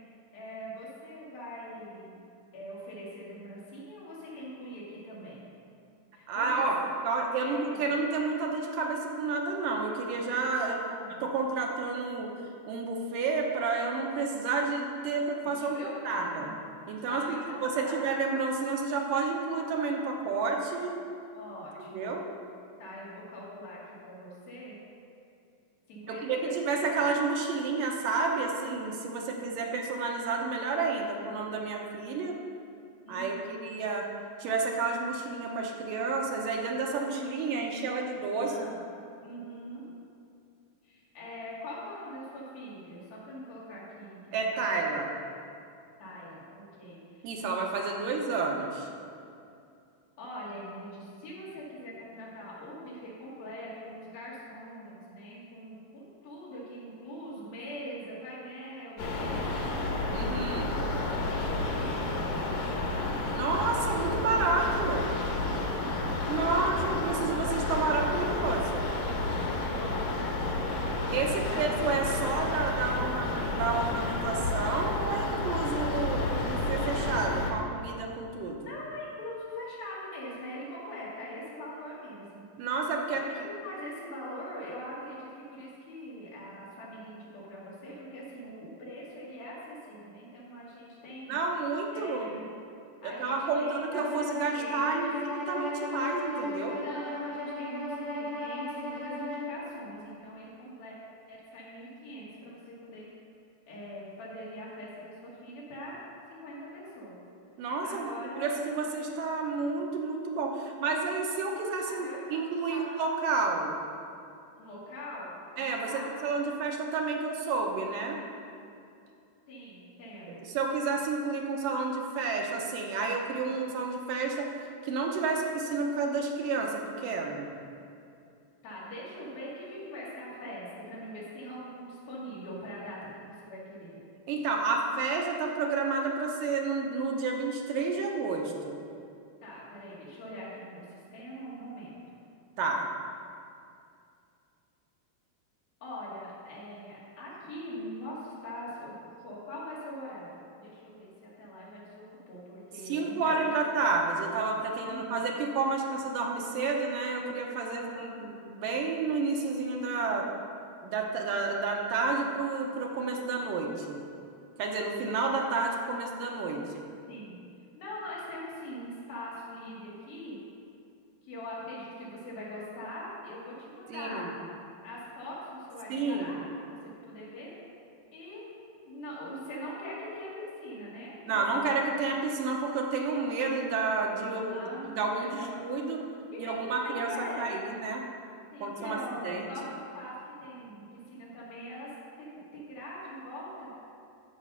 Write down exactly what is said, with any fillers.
É, você vai, é, oferecer lembrancinha ou você quer incluir aqui também? Porque Ah, ó, ó, eu não tô querendo ter muita dor de cabeça com nada, não. Eu queria já. Eu tô contratando um buffet para eu não precisar de ter preocupação com eu. nada. Então, assim, se Ah, você tiver lembrancinha, você já pode incluir também no pacote, ótimo. entendeu? Tá, eu vou calcular aqui com você. Eu queria que cinquenta. tivesse aquelas mochilinhas, sabe? Assim, se você fizer personalizado, melhor ainda, com o nome da minha filha. Aí eu Uhum. queria que tivesse aquelas mochilinhas para as crianças. Aí dentro dessa mochilinha, enche ela de doce. Uhum. É, qual que é o nome da sua filha? Só para me colocar aqui que ela É tá. Tyler. Tayla, ok. Isso, ela vai fazer dois anos. Olha, Ingrid, se você quiser contratar o buffet completo, com os garçons, né, com, com tudo aqui incluso, mesa, painel, Uhum. é, Nossa, muito barato. Nossa, o preço de vocês está maravilhoso. Esse preço é só da, da, orna- da ornamentação ou é incluso o, o buffet fechado, com a comida, com tudo? não é incluso fechado mesmo, é ele completo, é esse valor mesmo. Nossa, é porque aqui. Mas esse valor, eu acredito que por isso que a sua amiga indicou para você, porque assim, o, o preço ele é acessível, né? Então a gente tem, Não, é, muito. Eu a estava gente tem contando que eu bons fosse gastar infinitamente ingredientes. mais, entendeu? Não, a gente tem bons ingredientes e muitas indicações, então ele completo sai mil e quinhentos para você poder, é, fazer ali a festa da sua filha para cinquenta pessoas. Nossa, o Agora, preço de vocês está muito, muito bom. Mas aí, se eu quisesse incluir um local, o local, é, você tem ah, salão de festa também que eu soube, né? sim, temos. Se eu quisesse incluir com um salão de festa, assim, aí eu crio um salão de festa que não tivesse piscina por causa das crianças pequenas. Tá, deixa eu ver que dia que vai ser a festa, para mim ver se tem algo disponível para a data que você vai querer. Então, a festa está programada para ser no, no dia vinte e três de agosto. Tá, peraí, deixa eu olhar aqui no meu sistema, um momento. Tá. Olha, é, aqui no nosso espaço, qual qual vai ser o horário? Deixa eu ver se até lá já desocupou, porque Cinco horas da tarde. Eu estava pretendendo fazer, porque como as crianças dormem cedo, né? Eu queria fazer um- bem no iniciozinho da, da, da, da tarde pro, pro começo da noite. Quer dizer, no final da tarde pro começo da noite. sim. Não, nós temos sim um espaço livre aqui, que eu acredito que você vai gostar. Eu vou te mandar Sim, as fotos no seu WhatsApp sim. para você poder ver. E não, você não quer que tenha piscina, né? Não, não quero que tenha piscina porque eu tenho medo da, de, eu- de Aham, algum é. descuido E e tem alguma criança menor. cair, né? Tem Acontecer um menor. O acidente. nosso espaço que tem piscina também, elas tem, tem grade em volta.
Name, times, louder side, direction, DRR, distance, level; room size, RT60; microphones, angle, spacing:
voice 1, 0.3-2.2 2.5-5.5 6.1-6.9 7.4-7.9 10.7-11.3 15.4-16.6 17.0-18.1 21.3-22.2 22.8-24.8 25.9-27.0 33.0-33.6 38.4-38.8 39.2-39.9 40.8-44.8 46.0-47.3 47.8-48.0 50.2-60.0 60.7-62.4 66.5-66.9 67.7-68.3 69.6-70.2 71.3-71.7 78.6-82.5 83.1-91.4 91.9-92.5 93.0-95.2 96.7-101.0 101.3-103.1 103.7-107.2 107.8-108.5 111.9-112.4 112.7-113.0 114.6-116.1 116.4-116.5 119.5-120.6 128.6-134.0 139.4-142.0 145.8-149.0 149.2-150.3 150.6-153.5 154.8-155.3 157.6-158.2 167.1-167.5 167.8-170.4 171.2-174.5 174.8-177.5 178.1-178.4 178.9-181.8 184.3-185.6 186.3-187.5 188.5-193.7, equal, 90° left, -6 dB, 4.3 m, -42 dB
voice 2, 6.3-6.8 7.0-10.8 11.2-12.3 12.7-15.8 16.1-16.5 16.9-20.9 21.8-22.2 26.1-32.4 33.1-34.1 34.4-38.5 44.3-45.1 47.2-48.9 60.1-60.8 63.3-65.1 66.3-68.9 71.1-78.6 82.6-83.2 91.3-92.3 93.0-96.8 107.6-108.1 108.4-113.7 115.6-115.9 116.2-118.2 120.5-124.5 124.8-127.5 134.3-138.8 142.6-142.9 152.8-160.3 160.8-164.0 164.6-166.8 173.9-174.3 175.9-176.3 181.3-184.6 184.9-185.3 185.6-186.0 186.4-187.1 187.4-188.1 188.6-189.5, right 4 dB, 75° right, 1 dB, 2.5 m, -30 dB
sound 1, 59.0-77.5, left 2 dB, 60° left, 2.1 m, -31 dB
Bowed string instrument, 93.9-99.5, left 1 dB, 25° left, 0.9 m, -35 dB
13.0 x 5.5 x 5.7 m, 2.5 s
omnidirectional pair, 4.1 m